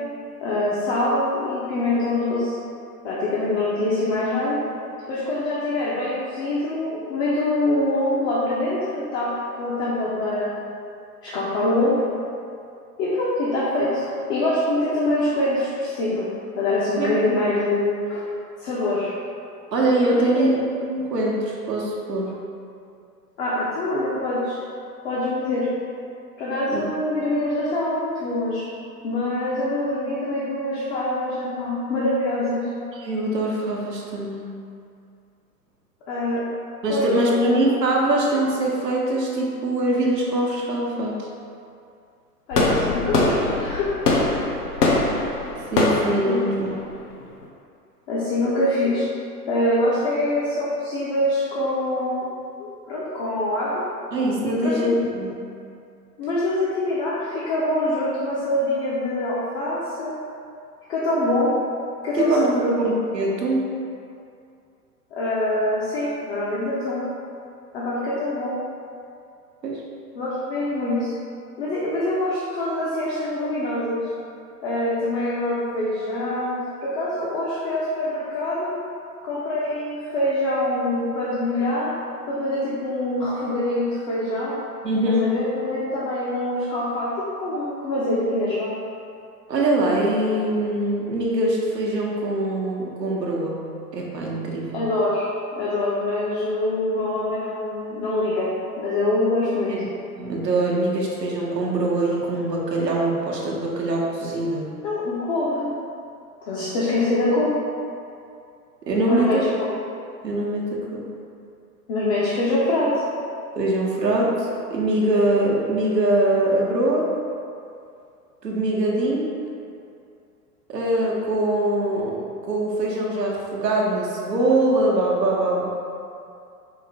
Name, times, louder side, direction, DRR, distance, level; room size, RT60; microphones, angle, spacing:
voice 1, 0.4-2.6 3.0-4.6 5.1-10.6 11.2-12.0 13.0-16.3 16.5-18.3 18.6-19.1 20.1-20.5 23.4-24.6 25.0-25.7 26.4-28.7 29.0-32.7 36.1-36.5 36.9-37.6 42.5-44.1 46.2-46.4 48.1-49.1 49.5-52.3 52.6-53.9 54.4-54.9 56.2-60.2 60.9-61.6 62.0-62.8 65.1-67.0 67.7-68.6 70.2-71.1 71.6-74.1 74.6-78.8 79.2-81.9 82.3-84.5 85.1-88.7 94.7-95.3 95.5-99.8 104.8-105.7 106.5-107.6 109.1-109.7 111.9-113.0, left 1 dB, 45° left, -7 dB, 0.7 m, -24 dB
voice 2, 17.0-17.4 19.7-20.5 20.9-22.3 26.7-26.8 33.0-34.4 36.8-41.3 45.7-46.7 54.1-55.4 62.2-63.7 69.6-69.8 84.8-85.3 89.5-93.6 93.9-94.8 99.7-99.9 100.2-104.7 108.9-109.4 110.2-111.0 113.6-117.1 118.4-119.3 120.7-122.2 122.5-125.6, right 1 dB, 90° right, -3 dB, 0.8 m, -23 dB
Firework foreground, 42.5-47.5, left 2 dB, 75° left, 0.8 m, -23 dB
4.7 x 2.1 x 2.7 m, 2.5 s
figure-of-eight pair, 105°, 48 cm